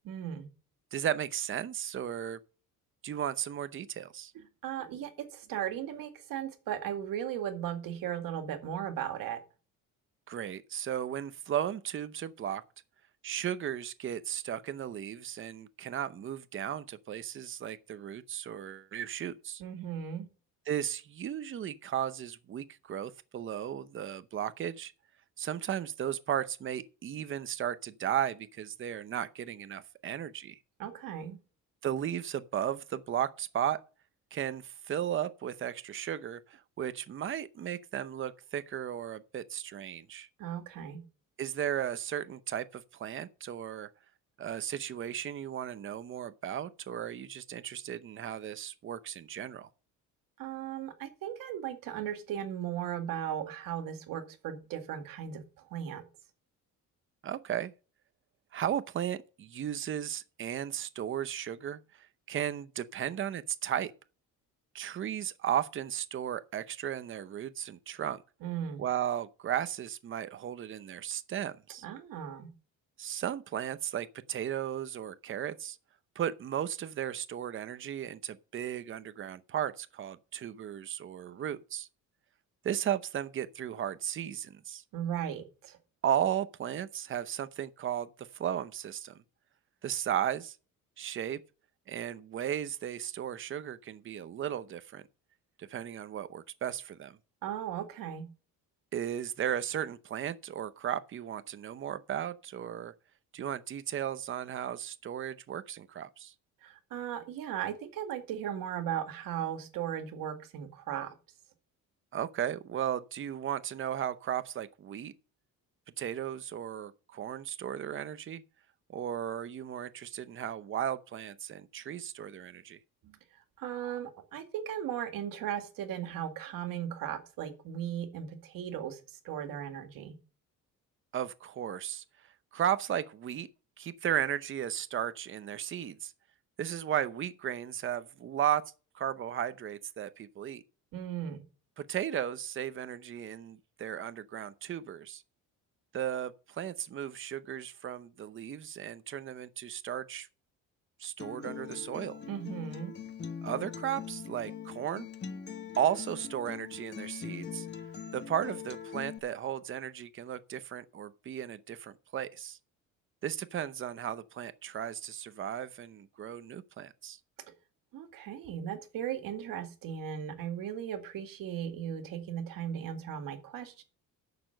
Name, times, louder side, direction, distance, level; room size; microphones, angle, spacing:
voice 1, 0.0-0.5 4.3-9.4 19.6-20.3 30.8-31.4 40.4-41.0 50.4-55.4 55.7-56.0 68.4-68.8 71.8-72.5 84.9-85.8 97.4-98.3 106.6-111.1 123.0-123.2 123.6-130.2 140.9-141.4 152.3-153.0 167.9-173.8, right 10 dB, 75° right, 2.1 m, -37 dB
voice 2, 0.9-2.4 3.0-4.3 10.3-12.6 13.2-19.6 20.7-24.9 25.4-30.6 31.8-33.8 34.3-40.3 41.4-43.9 44.4-49.7 57.2-57.7 58.5-61.8 62.3-63.9 64.7-68.2 68.8-71.8 73.0-75.8 76.2-81.9 82.6-84.8 86.0-89.1 89.8-90.6 91.0-91.4 91.9-95.0 95.6-97.2 98.9-102.9 103.3-106.3 112.1-115.1 116.0-118.4 118.9-122.8 131.1-132.0 132.5-133.5 133.8-136.1 136.6-138.6 138.9-140.6 141.8-145.2 145.9-150.3 151.0-152.2 153.4-155.1 155.8-157.7 158.1-162.6 163.2-167.2, right 10 dB, 35° right, 0.8 m, -35 dB
Acoustic guitar, 151.2-159.2, left 7 dB, 30° left, 1.2 m, -42 dB
10.0 x 6.9 x 6.4 m
cardioid pair, 155°, 34 cm